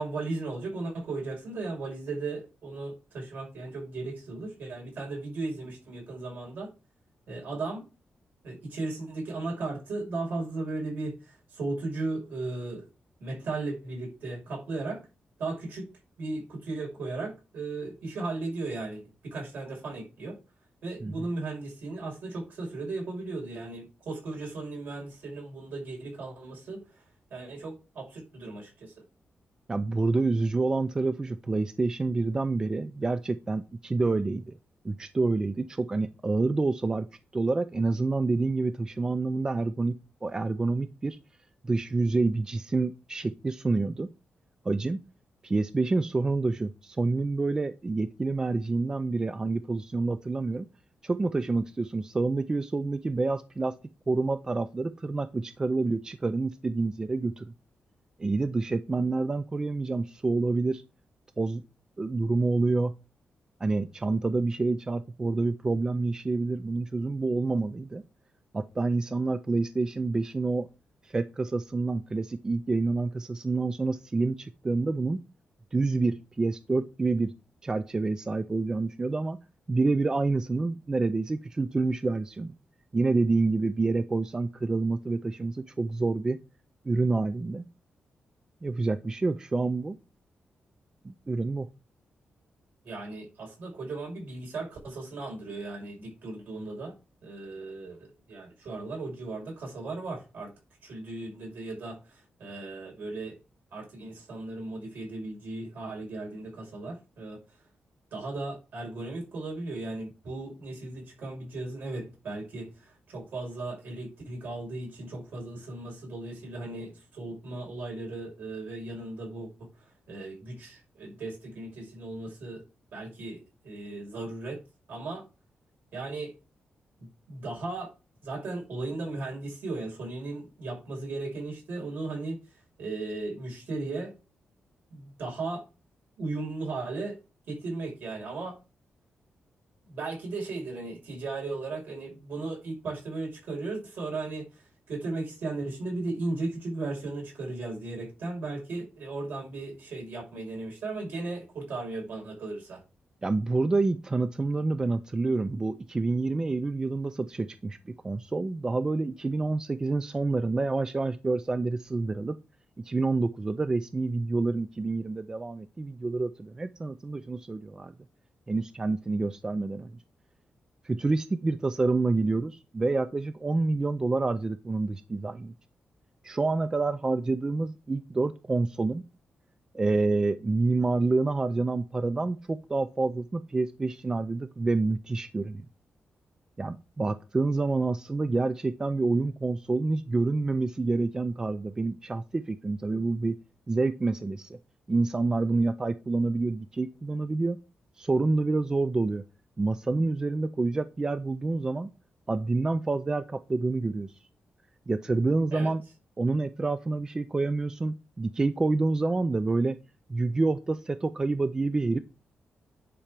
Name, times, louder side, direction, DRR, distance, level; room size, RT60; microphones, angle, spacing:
voice 1, 0.0-6.7 7.3-7.9 8.4-12.8 13.2-15.1 15.4-15.9 16.2-20.4 20.8-27.0 27.3-28.9 92.8-96.9 97.2-100.5 100.8-103.4 103.7-107.4 108.1-119.7 120.1-122.6 122.9-124.6 124.9-125.2 125.9-126.3 127.0-127.9 128.2-132.4 132.8-134.1 134.9-135.6 136.2-137.2 137.5-138.6 139.9-152.8 205.5-205.7, right 3 dB, 65° right, -1 dB, 5.7 m, -36 dB
voice 2, 29.7-34.5 34.8-37.1 37.3-41.2 41.6-44.1 44.7-45.0 45.4-50.7 51.0-53.7 54.1-57.5 58.2-60.8 61.4-61.6 62.0-62.9 63.6-68.0 68.5-70.7 71.0-75.2 75.7-77.3 77.6-79.4 79.7-82.5 82.9-86.4 86.9-87.7 88.6-90.0 91.0-91.7 153.2-162.4 162.8-167.9 168.5-170.0 170.8-175.5 176.2-179.0 179.7-185.6 186.6-193.4 193.7-194.6 194.9-197.6 198.0-199.2 199.6-201.9 202.3-204.1 204.9-205.8 206.2-209.8 210.1-212.0, right 3 dB, 20° right, 12 dB, 0.4 m, -28 dB
10.0 x 4.4 x 5.1 m, 0.31 s
wide cardioid pair, 165°, 4 cm